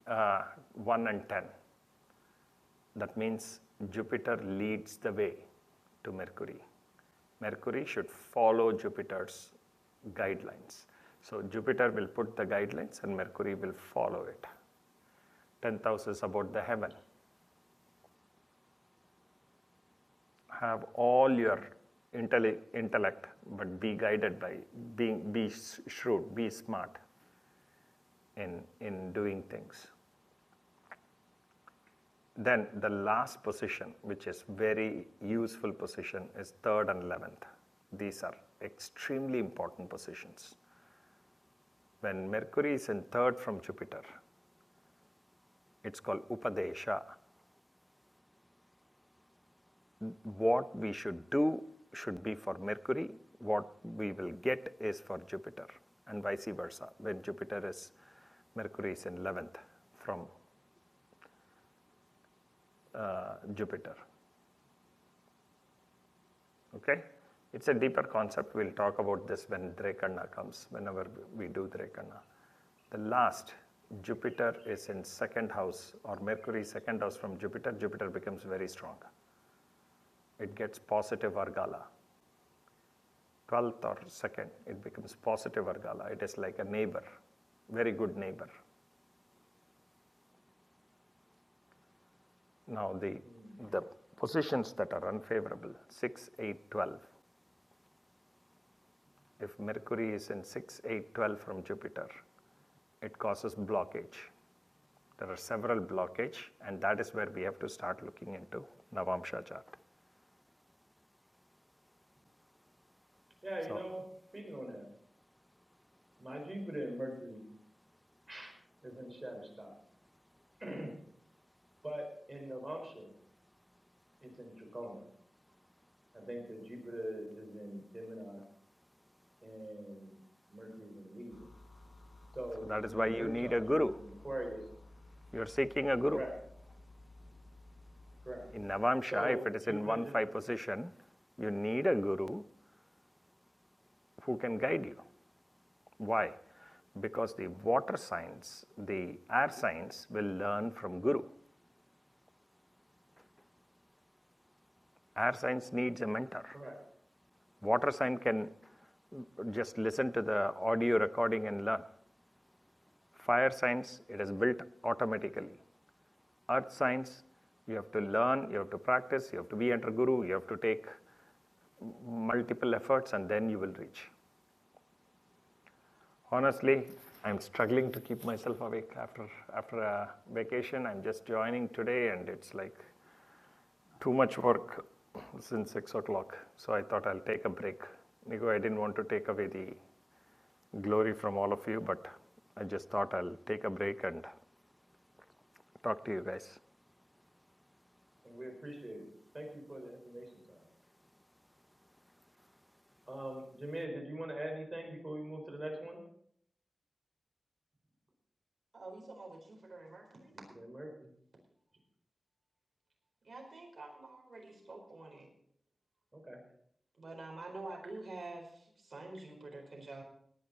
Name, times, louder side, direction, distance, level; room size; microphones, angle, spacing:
voice 1, 0.1-1.6 3.0-5.5 6.0-6.7 7.4-9.5 10.0-14.6 15.6-17.0 20.5-21.7 22.1-27.0 28.4-29.9 32.4-37.6 37.9-40.5 42.0-44.2 45.8-47.2 50.0-55.8 56.1-58.3 58.6-59.7 60.0-60.4 62.9-64.0 66.7-67.1 67.5-72.2 72.9-73.6 73.9-79.1 80.4-81.9 83.5-87.2 87.7-88.6 92.7-93.2 93.6-93.9 94.2-97.0 99.4-102.2 103.0-104.3 105.2-109.8 113.7-113.8 132.7-134.0 135.3-136.2 138.5-141.0 141.4-142.4 144.2-145.1 146.0-151.3 155.2-156.6 157.6-158.8 159.1-161.9 163.2-165.6 166.5-167.2 167.7-171.0 171.8-174.1 176.2-183.4 184.0-184.8 185.1-189.8 190.7-192.2 192.6-194.4 195.8-196.6, equal, 5° left, 0.6 m, -35 dB
voice 2, 93.2-93.6 113.4-114.9 116.2-117.4 118.3-118.5 118.8-119.7 120.6-120.9 121.8-123.1 124.2-125.0 126.1-128.4 129.4-130.2 130.5-131.5 132.3-134.7 136.1-136.3 138.2-138.5 139.1-140.2 156.5-156.8 198.2-199.1 199.3-200.7 203.1-206.0 210.3-211.1 216.1-216.4, right 1 dB, 30° right, 4.8 m, -43 dB
sound 1, 131.3-138.9, left 2 dB, 70° left, 4.1 m, -56 dB
voice 3, 208.7-210.5 213.2-215.3 216.9-220.0, right 2 dB, 75° right, 4.3 m, -47 dB
18.5 x 10.0 x 4.2 m
wide cardioid pair, 65°, 0 cm